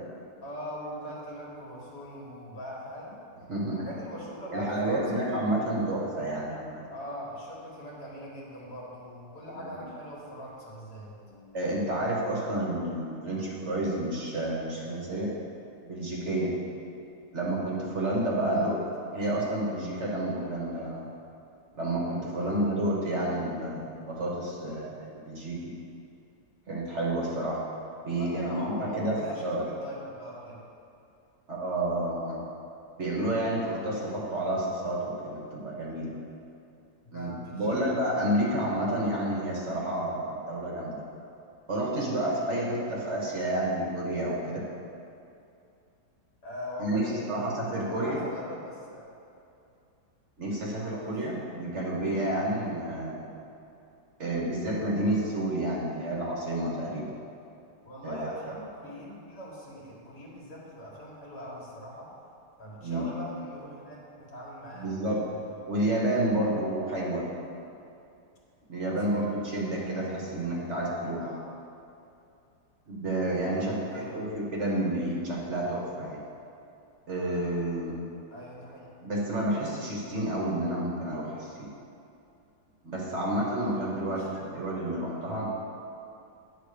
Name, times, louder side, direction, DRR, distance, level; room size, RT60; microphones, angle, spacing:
voice 1, 0.4-3.2 3.7-5.7 6.9-11.6 18.5-18.7 22.4-22.6 28.1-30.6 33.8-34.1 37.0-37.9 42.7-43.2 46.4-49.0 50.7-51.3 57.8-62.1 62.6-65.0 68.9-69.2 71.1-71.4 73.9-74.3 74.7-74.8 78.3-78.9 84.2-84.6, equal, 65° left, -5 dB, 2.4 m, -41 dB
voice 2, 3.5-3.8 4.5-6.8 9.8-9.9 11.5-15.3 15.8-16.5 17.3-18.7 19.1-21.1 21.7-25.7 26.7-27.6 28.1-29.2 29.4-29.6 31.5-32.4 33.0-36.1 37.1-41.0 41.7-44.6 46.8-48.2 50.4-53.3 54.2-57.1 58.0-58.3 62.8-63.0 64.7-65.2 65.7-67.3 68.7-71.2 72.9-76.2 77.1-78.0 79.0-81.7 82.8-85.5, right 1 dB, 45° right, -4 dB, 1.4 m, -30 dB
10.0 x 4.2 x 6.6 m, 2.6 s
omnidirectional pair, 1.9 m